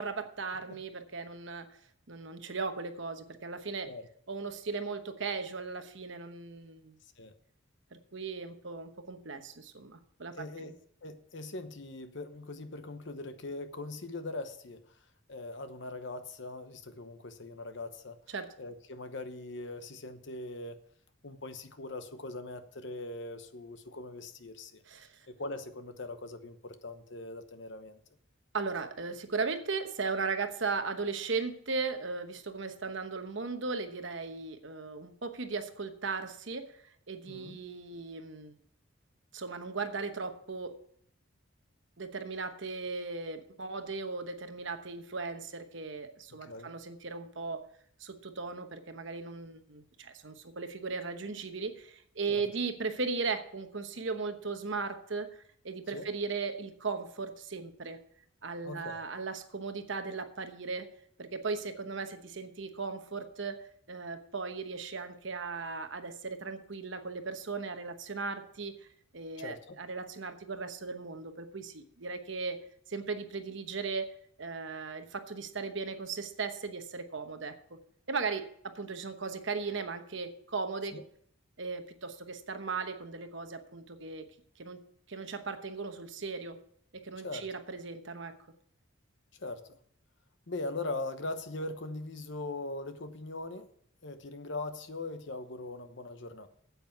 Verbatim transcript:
arrabattarmi perché non, non, non ce le ho quelle cose, perché alla fine certo. ho uno stile molto casual alla fine, non... sì. per cui è un po', un po' complesso, insomma, quella parte lì. E, e, e senti, per, così per concludere, che consiglio daresti eh, ad una ragazza, visto che comunque sei una ragazza, certo. eh, che magari eh, si sente un po' insicura su cosa mettere, su, su come vestirsi? E qual è secondo te la cosa più importante da tenere a mente? Allora, eh, sicuramente se è una ragazza adolescente, eh, visto come sta andando il mondo, le direi eh, un po' più di ascoltarsi e di, mm. insomma, non guardare troppo determinate mode o determinate influencer che, insomma, okay. ti fanno sentire un po' sottotono perché magari non, cioè, sono, sono quelle figure irraggiungibili, e certo. di preferire, ecco, un consiglio molto smart è di preferire sì. il comfort sempre alla, okay. alla scomodità dell'apparire, perché poi secondo me se ti senti comfort eh, poi riesci anche a, ad essere tranquilla con le persone, a relazionarti, eh, certo. a relazionarti col resto del mondo, per cui sì, direi che sempre di prediligere eh, il fatto di stare bene con se stesse e di essere comode, ecco. E magari appunto ci sono cose carine ma anche comode, sì. eh, piuttosto che star male con delle cose appunto che, che, che, non, che non ci appartengono sul serio e che non certo. ci rappresentano, ecco. Certo. Beh, allora grazie di aver condiviso le tue opinioni, eh, ti ringrazio e ti auguro una buona giornata.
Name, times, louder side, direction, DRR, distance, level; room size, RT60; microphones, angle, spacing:
voice 1, 0.0-1.8 2.1-3.9 4.3-7.0 8.1-10.7 18.3-18.5 24.9-25.3 28.5-38.5 39.3-40.7 42.0-47.6 48.0-58.0 58.4-60.9 61.2-68.9 69.1-72.6 72.9-74.1 74.4-77.8 78.1-81.0 81.6-84.3 84.6-84.8 85.1-86.6 86.9-88.4, right 4 dB, 60° right, 8 dB, 1.0 m, -37 dB
voice 2, 10.3-10.7 11.0-15.0 15.3-18.2 18.6-20.8 21.2-24.8 25.3-28.0 37.3-37.6 46.4-46.7 52.3-52.4 55.9-56.1 58.6-59.0 69.4-69.8 80.9-81.0 87.2-87.5 89.4-89.7 90.5-93.7 94.0-96.5, left 2 dB, 60° left, 9 dB, 1.0 m, -41 dB
9.0 x 8.3 x 5.9 m, 0.65 s
head